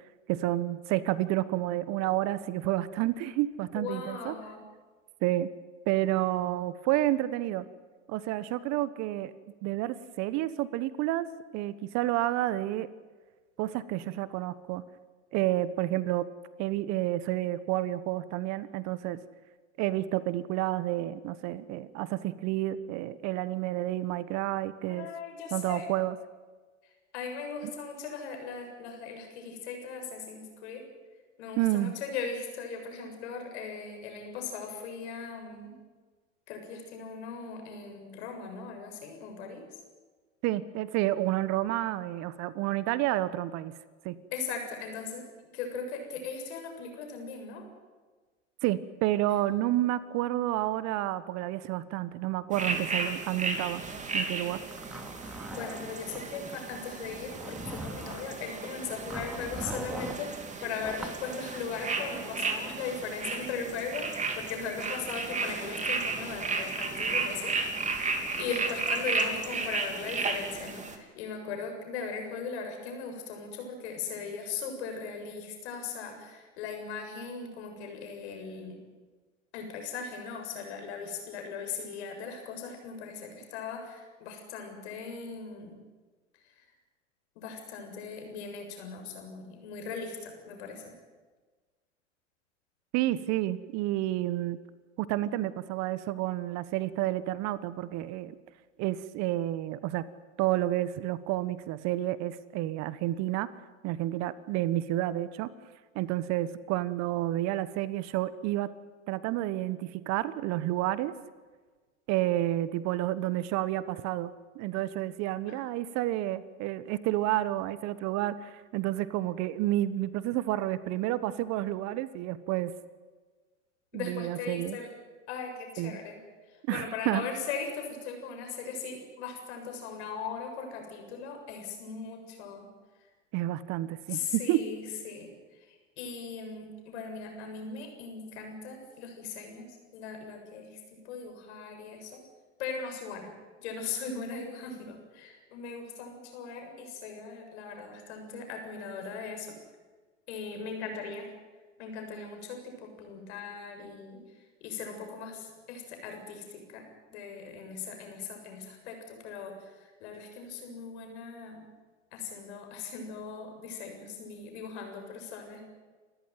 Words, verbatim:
que son seis capítulos como de una hora, así que fue bastante, bastante intenso. Wow. Sí, pero fue entretenido. O sea, yo creo que de ver series o películas, eh, quizá lo haga de cosas que yo ya conozco. Eh, por ejemplo, he vi- eh, soy de jugar videojuegos también, entonces he visto películas de, no sé, eh, Assassin's Creed, eh, el anime de Devil May Cry, que es- Ay, yo son todos sé. juegos. A mí me gustan mucho los, de- los, los, de- los que dijiste ahorita de Assassin's Creed. Me gusta mucho. Yo Mm, he visto, yo por ejemplo, eh, el año pasado fui a, mm, creo que ellos tienen uno en Roma, ¿no? Algo así, o en París. sí, eh, sí, uno en Roma, eh, o sea, uno en Italia y otro en París, sí. Exacto, entonces yo creo que, que ellos tienen una película también, ¿no? Sí, pero no me acuerdo ahora, porque la vi hace bastante, no me acuerdo en qué se ambi- ambientaba, en qué lugar. Bueno, pero yo sé que cua- antes de ir, porque fue con mi novio, él comenzó a jugar el juego solamente para ver después los lugares donde pasábamos la diferencia entre el juego, porque el juego pasaba tipo en aquellos tiempos, ¿no? De, de antiguos y así. Y después cuando íbamos como para ver la diferencia. Y me acuerdo de ver el juego y la verdad es que me gustó mucho porque se veía súper realista, o sea, la imagen, como que el, el, el paisaje, ¿no? O sea, la, la, vis- la- la visibilidad de las cosas me parecía que estaba bastante, bastante bien hecho, ¿no? O sea, muy, muy realista, me parece. Sí, sí, y mm, justamente me pasaba eso con la serie esta del Eternauta, porque eh, es, eh, o sea, todo lo que es los cómics, la serie es eh, Argentina, en Argentina, de mi ciudad, de hecho. Entonces, cuando veía la serie, yo iba tratando de identificar los lugares eh, tipo lo- donde yo había pasado. Entonces yo decía, mira, ahí sale eh, este lugar o ahí sale otro lugar. Entonces como que mi, mi proceso fue al revés. Primero pasé por los lugares y después vi Después la te viste serie. el... Ay, qué Sí. chévere. Bueno, para no ver series, te fuiste con una serie así bastante, o sea, una hora por capítulo, es mucho. Es bastante, sí. Sí, sí. Y mm, bueno, mira, a mí me encantan los diseños, la, la que es tipo dibujar y eso, pero no soy buena. Yo no soy buena dibujando. Me gusta mucho ver y soy, eh, la verdad, bastante admiradora de eso. Eh, me encantaría, me encantaría mucho tipo pintar y, y ser un poco más este, artística de, en esa, en esa, en ese aspecto, pero la verdad es que no soy muy buena haciendo, haciendo diseños ni dibujando personas.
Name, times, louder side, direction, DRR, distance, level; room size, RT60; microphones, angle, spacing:
voice 1, 0.3-4.3 5.2-5.5 5.9-7.7 8.1-9.3 9.6-11.3 11.5-12.9 13.6-14.8 15.3-16.3 16.6-19.2 19.8-25.1 25.5-26.2 31.6-31.9 40.4-43.7 44.0-44.2 48.6-53.8 54.1-54.6 92.9-94.6 95.0-98.3 98.8-100.1 100.4-103.5 103.8-105.5 105.9-108.7 109.1-111.1 112.1-122.7 123.9-124.8 125.8-126.0 126.7-127.3 133.3-134.6, right 15 dB, 45° right, 16 dB, 1.3 m, -30 dB
voice 2, 3.7-4.6 24.9-25.9 26.8-30.8 31.4-35.8 36.5-39.8 44.3-45.3 45.5-47.7 55.2-64.1 64.4-67.6 68.1-78.8 79.5-85.8 86.4-86.7 87.4-90.9 115.5-115.6 123.9-124.9 125.3-132.7 133.0-133.1 134.1-142.2 142.6-143.3 143.6-149.6 150.3-151.3 151.8-161.6 162.1-165.7, left 5 dB, 60° left, 4 dB, 7.2 m, -39 dB
sound 1, 52.5-71.0, right 4 dB, 20° right, 3.3 m, -34 dB
Zipper (clothing), 54.7-56.2 57.1-58.3 59.1-60.2 60.8-61.2, equal, ahead, 2.9 m, -40 dB
29.0 x 14.5 x 9.5 m, 1.4 s
hypercardioid pair, 95°, 37 cm